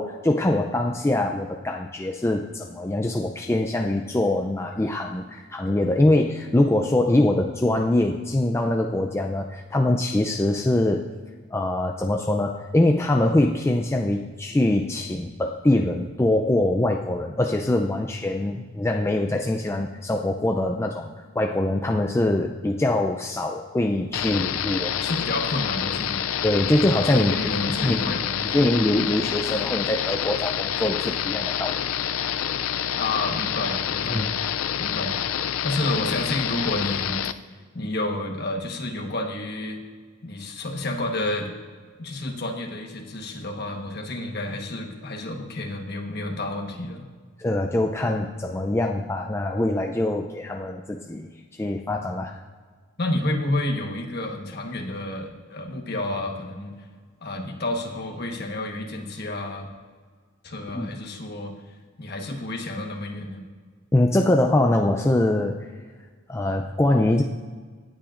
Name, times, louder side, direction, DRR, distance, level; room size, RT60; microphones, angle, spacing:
voice 1, 0.0-11.1 11.5-25.0 26.4-27.3 27.8-28.1 28.5-31.8 34.1-34.3 47.4-51.3 51.6-52.4 60.7-60.9 63.9-65.6 66.3-67.2, left 1 dB, 10° left, 3 dB, 0.3 m, -23 dB
sound 1, 24.1-37.3, left 9 dB, 80° left, 0.4 m, -27 dB
voice 2, 25.0-26.2 27.3-28.4 33.0-34.2 34.8-35.1 35.6-37.2 37.5-39.8 40.2-41.5 42.0-47.0 53.0-56.9 57.2-59.7 60.4-61.5 62.0-63.4, left 2 dB, 50° left, 2 dB, 1.3 m, -30 dB
18.0 x 8.7 x 2.5 m, 1.5 s
head